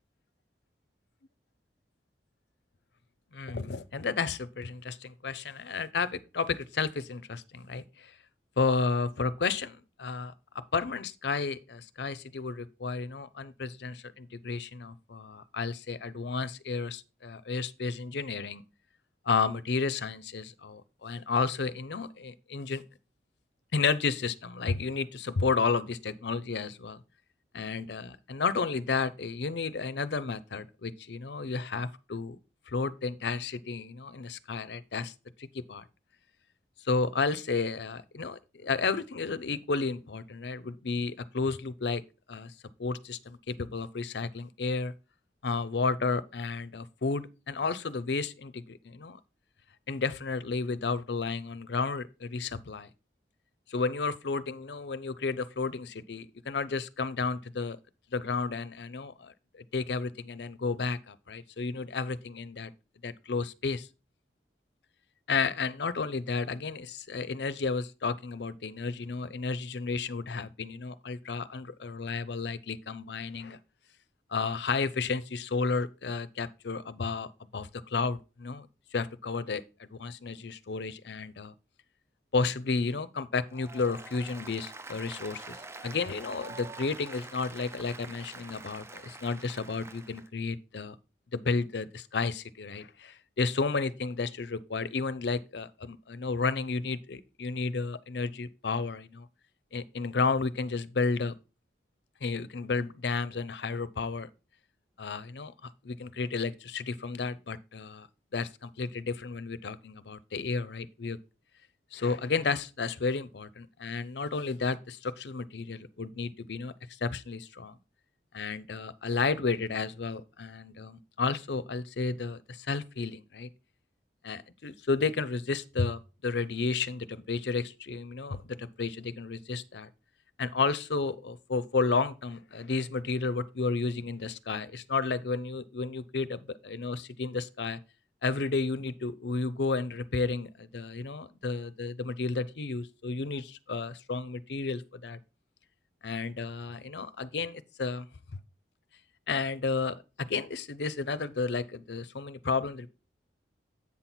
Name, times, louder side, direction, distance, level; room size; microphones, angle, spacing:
voice 1, 3.3-8.1 8.6-10.3 10.7-18.6 19.3-22.8 23.7-27.0 27.5-32.4 32.7-35.1 35.4-35.8 36.8-42.0 42.3-42.5 42.8-44.9 45.4-49.2 49.9-52.9 53.7-57.8 58.1-62.7 63.0-63.9 65.3-73.6 74.3-78.7 78.9-81.5 82.3-91.0 91.3-99.3 99.7-101.3 102.2-104.3 105.0-105.5 105.8-108.1 108.3-111.2 111.9-116.7 117.0-117.8 118.3-123.5 124.2-129.9 130.4-137.8 138.2-145.2 146.0-148.1 149.3-152.9, left 4 dB, 70° left, 0.6 m, -32 dB
Applause, 83.5-90.3, right 3 dB, 15° right, 0.6 m, -45 dB
8.5 x 5.7 x 4.4 m
head